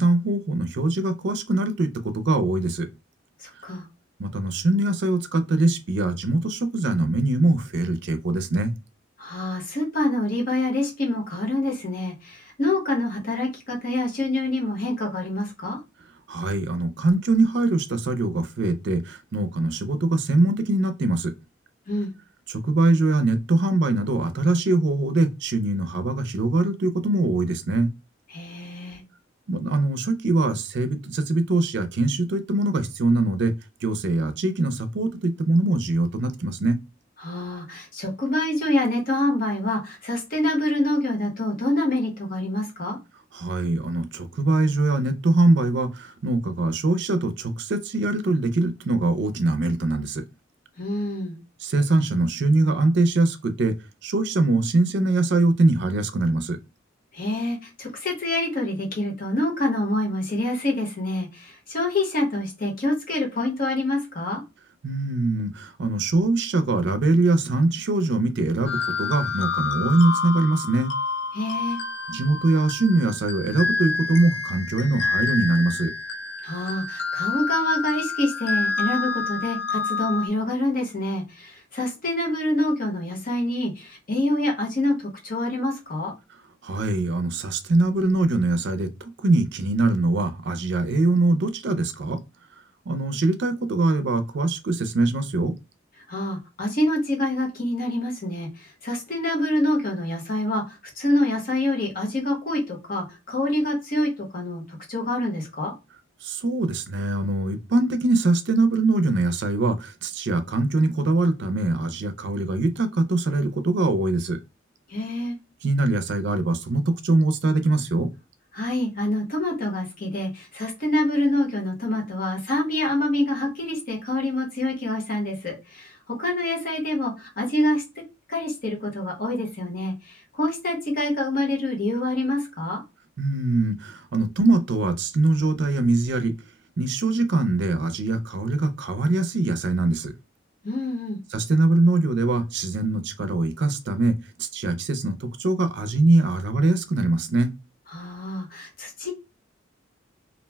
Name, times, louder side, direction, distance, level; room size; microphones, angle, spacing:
voice 1, 0.0-2.9 3.6-3.7 4.2-8.7 16.3-21.3 22.5-27.9 29.5-33.5 33.8-36.8 43.3-50.2 51.6-53.7 54.0-56.6 64.8-70.9 72.1-75.9 86.6-92.2 92.9-95.6 106.2-114.4 115.6-118.1 133.2-136.3 136.8-140.1 141.3-147.5, right 2 dB, 65° right, 0.5 m, -22 dB
voice 2, 3.4-3.8 9.2-15.8 21.9-22.1 28.3-29.0 37.2-43.0 50.8-51.4 57.1-64.4 71.3-71.8 76.4-86.1 96.1-104.6 104.9-105.7 114.9-115.3 118.5-127.8 128.3-132.8 140.6-141.2 147.9-149.1, left 1 dB, 45° left, 1.1 m, -26 dB
sound 1, 68.6-80.3, left 4 dB, 65° left, 0.4 m, -28 dB
2.4 x 2.1 x 3.3 m
head